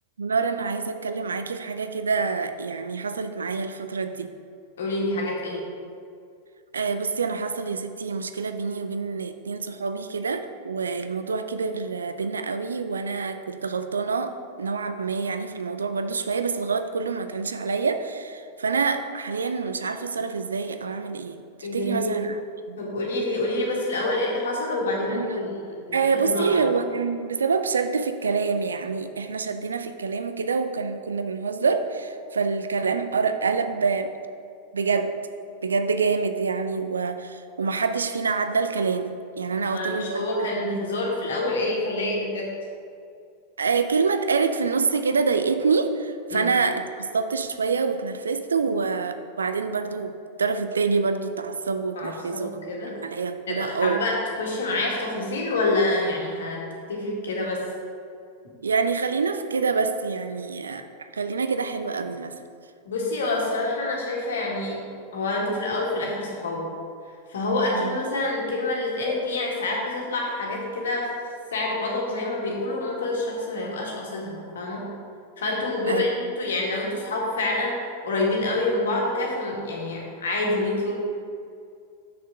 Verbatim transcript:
منار، انا عايزه اتكلم معاكي في حاجه كده. يعني حصلت معايا الفتره دي. قولي لي حاجات ايه؟ آه بصي، انا حصل يا ستي مشكله بيني وبين اتنين صحابي كده، والموضوع كبر بينا قوي، وانا كنت غلطانه نوعا ما يعني في الموضوع برضو شويه، بس الغلط كله ما كانش عليا. فانا حاليا مش عارفه اتصرف ازاي او اعمل ايه. تفتكري مثلا؟ جميل. طب قولي لي قولي لي بس الاول ايه اللي حصل وبعدين ممكن آه نحاول مع بصي، بعض. هو كان بسبب شد في الكلام، يعني احنا شدينا في الكلام وكده، وكان كنا بنهزر. فالكلام قر- قلب بجد، بجد جامد يعني و... ومحدش فينا عدى الكلام. يعني انا قلت ما له مش هو كان هزار في الاول، ايه اللي خلاه يقلب بجد؟ آه كلمة اتقالت في النص كده ضايقتني. فانا امم اتعصبت شوية واتنرفزت، وبعدين برضو الطرف التاني برضو اتعصبوا واتنرفزوا عصبك كده. عليا وكده. او حابة تخشي معايا في تفاصيل ولا يعني هتكتفي بكده بس؟ يعني خلينا في كده بس، يعني آه، خلينا كده حلو قوي مثلا. بصي، هو الصراحة أنا شايفة يعني هو انتوا في الأول وفي الآخر صحاب. فهو أكيد مثلا الكلمة اللي اتقالت دي يعني ساعات بتطلع حاجات كده في ساعة غضب زي ما بيقولوا، ممكن الشخص ما يبقاش قاصدها، فاهمة؟ فانتوا بما ان انتوا يعني لو انتوا صحاب فعلا قريبين قوي من بعض وكده، ف- يعني عادي ان انتوا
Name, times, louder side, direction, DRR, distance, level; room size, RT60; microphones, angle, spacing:
voice 1, 0.2-4.3 6.7-14.3 14.6-22.4 22.7-22.8 25.1-25.4 25.9-34.1 34.7-35.1 35.6-40.3 40.6-40.8 43.6-50.1 50.4-54.0 58.6-60.8 61.1-62.3 67.7-68.0 75.8-76.0, right 5 dB, 70° right, 9 dB, 0.5 m, -26 dB
voice 2, 4.8-5.6 21.6-22.3 22.8-26.6 39.6-42.5 46.3-46.5 52.0-53.0 53.5-56.6 56.9-57.6 62.9-64.9 65.1-66.7 67.3-71.1 71.5-74.9 75.4-81.0, left 2 dB, 65° left, -2 dB, 1.9 m, -27 dB
6.9 x 6.4 x 4.9 m, 2.4 s
figure-of-eight pair, 90°, 0 cm